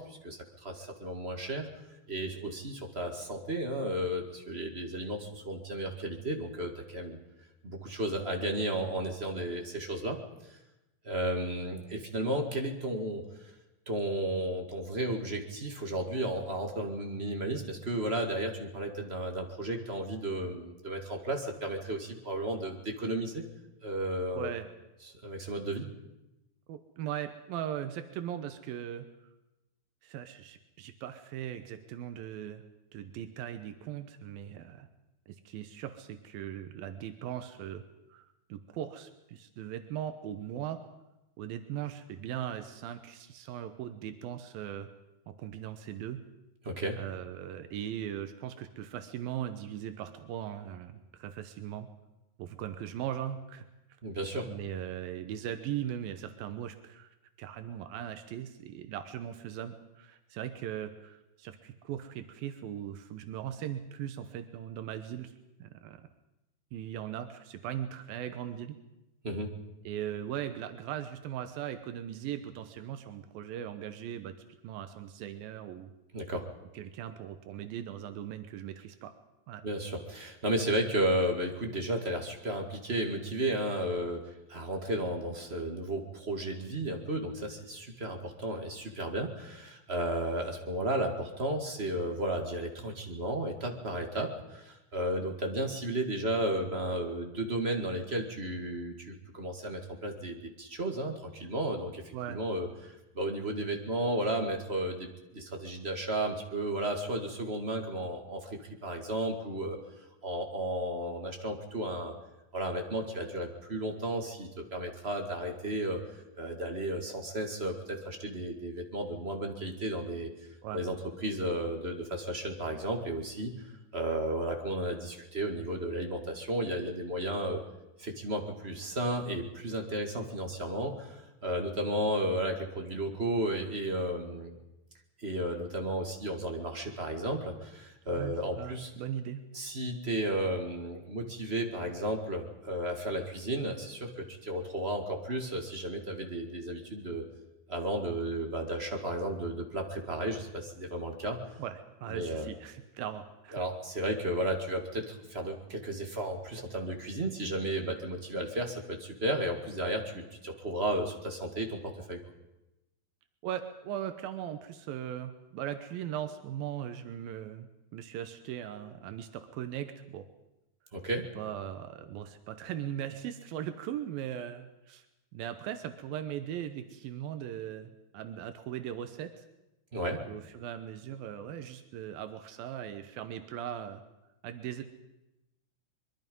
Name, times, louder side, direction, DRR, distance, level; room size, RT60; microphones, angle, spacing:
voice 1, 0.0-1.7 2.1-7.2 7.6-10.2 10.5-10.6 11.0-13.2 13.8-23.4 23.8-24.5 25.2-25.9 46.6-47.0 54.0-54.5 69.2-69.5 76.1-76.5 79.6-105.1 105.3-109.8 110.2-112.1 112.5-116.0 116.4-120.3 120.7-123.5 123.9-127.6 128.0-134.6 135.2-138.9 139.5-147.2 147.7-151.4 152.1-152.5 153.5-162.2 170.9-171.3 179.9-180.2, right 1 dB, 25° right, 3 dB, 1.4 m, -33 dB
voice 2, 24.3-24.7 26.7-29.1 30.0-32.6 32.9-34.9 35.3-37.8 38.1-40.8 41.4-44.9 45.3-46.2 47.0-51.9 52.4-53.7 54.5-57.1 57.4-65.3 65.6-66.0 66.7-68.7 69.9-74.3 74.6-75.9 76.7-79.1 79.5-79.7 94.1-94.3 102.1-102.4 120.6-120.8 138.1-139.4 139.8-139.9 151.6-153.6 163.4-170.3 171.4-175.1 175.3-179.5 180.2-184.0 184.4-184.8, right 10 dB, 90° right, 8 dB, 2.8 m, -39 dB
24.0 x 22.5 x 5.4 m, 0.95 s
omnidirectional pair, 4.1 m